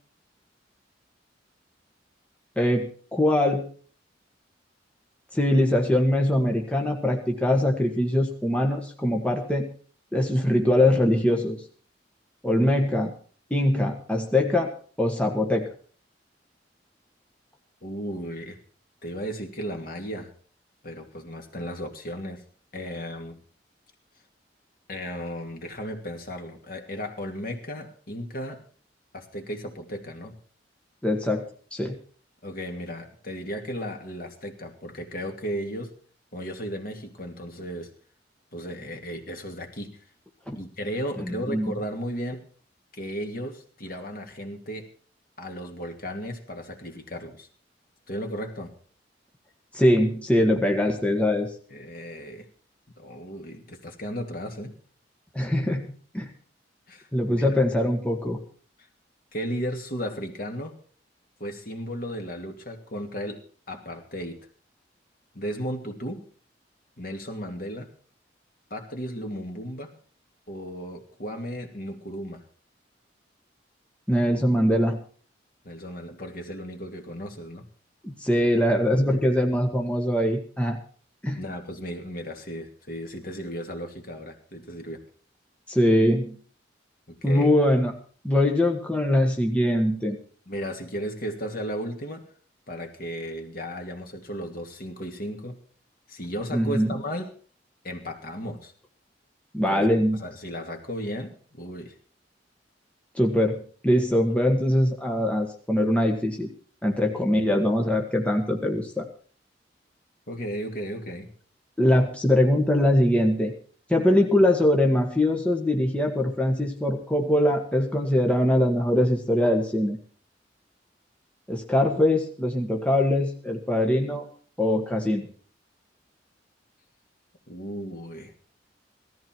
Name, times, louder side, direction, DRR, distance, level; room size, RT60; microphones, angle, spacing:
voice 1, 2.6-3.7 5.3-9.7 10.1-11.6 12.4-13.1 13.5-14.7 15.0-15.6 31.0-32.0 40.5-40.6 41.3-41.8 49.7-51.5 55.3-55.8 56.1-56.3 57.1-58.4 74.1-75.0 78.0-80.8 81.2-81.4 85.7-86.3 87.2-87.9 88.2-90.2 96.5-96.9 99.5-100.2 103.1-106.5 106.8-109.1 111.8-113.5 113.9-120.0 121.5-124.3 124.6-125.3, left 1 dB, 5° left, 1 dB, 1.6 m, -22 dB
voice 2, 17.8-18.6 19.0-20.3 20.8-22.4 22.7-23.4 24.9-28.6 29.1-30.3 32.4-35.9 36.3-37.9 38.5-40.0 40.5-42.5 42.9-44.9 45.4-47.5 48.1-48.7 51.7-52.5 53.0-54.7 56.9-57.4 59.3-60.8 61.4-63.4 63.7-64.4 65.3-66.2 67.0-67.9 68.7-69.9 70.5-72.4 75.6-77.6 79.1-79.3 81.3-85.0 87.1-87.5 90.5-92.2 92.7-95.6 96.1-97.3 97.8-98.7 99.7-101.9 110.3-111.3 127.5-128.3, equal, 55° left, 3 dB, 2.5 m, -35 dB
17.5 x 14.0 x 4.5 m, 0.44 s
head